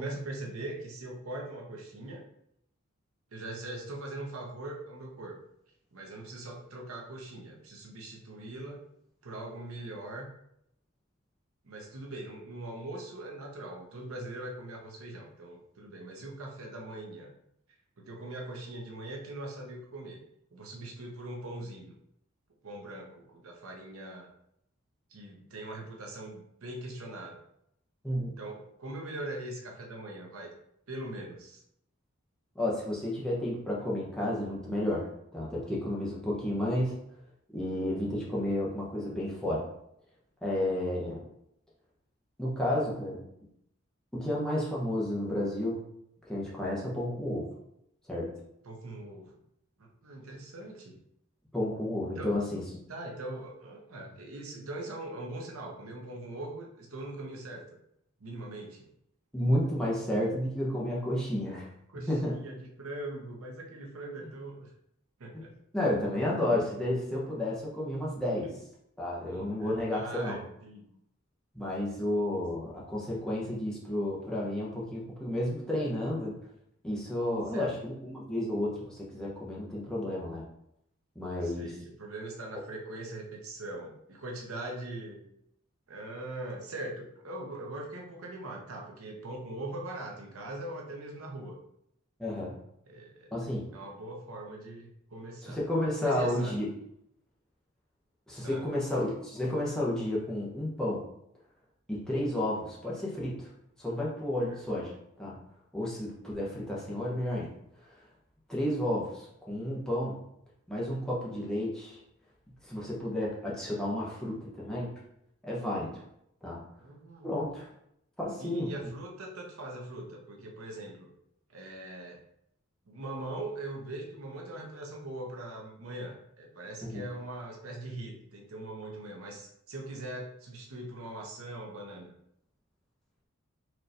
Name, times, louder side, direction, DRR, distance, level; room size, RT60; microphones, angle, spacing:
voice 1, 0.0-2.3 3.3-5.4 5.9-8.8 9.2-10.3 11.6-17.3 18.0-20.2 20.5-21.9 22.6-24.3 25.1-27.4 28.4-30.5 30.9-31.6 48.6-49.4 49.8-51.0 52.2-52.4 52.9-57.8 58.2-58.9 61.9-64.7 65.2-65.6 69.3-71.0 77.5-77.7 81.4-85.2 85.9-91.6 92.9-93.3 93.7-95.6 96.0-96.6 98.4-98.7 104.5-104.6 116.8-117.5 118.4-121.1 121.5-122.2 122.9-132.1, right 1 dB, 85° right, 0 dB, 0.8 m, -41 dB
voice 2, 32.5-35.1 35.3-37.0 37.5-39.6 40.4-41.2 42.4-43.2 44.1-45.8 46.3-47.5 48.1-48.3 51.5-52.6 59.3-61.7 62.1-62.4 65.7-68.5 69.0-70.4 71.5-76.3 76.8-80.4 81.2-81.7 92.2-92.5 93.3-93.7 95.4-96.7 98.3-101.0 101.9-103.5 103.8-104.9 105.2-105.3 105.7-107.5 108.5-110.2 110.7-112.0 112.6-114.9 115.4-116.0 116.4-116.6 117.2-117.7 118.2-118.7 126.8-127.0, left 1 dB, 5° left, -6 dB, 0.9 m, -31 dB
4.4 x 3.1 x 2.6 m, 0.77 s
head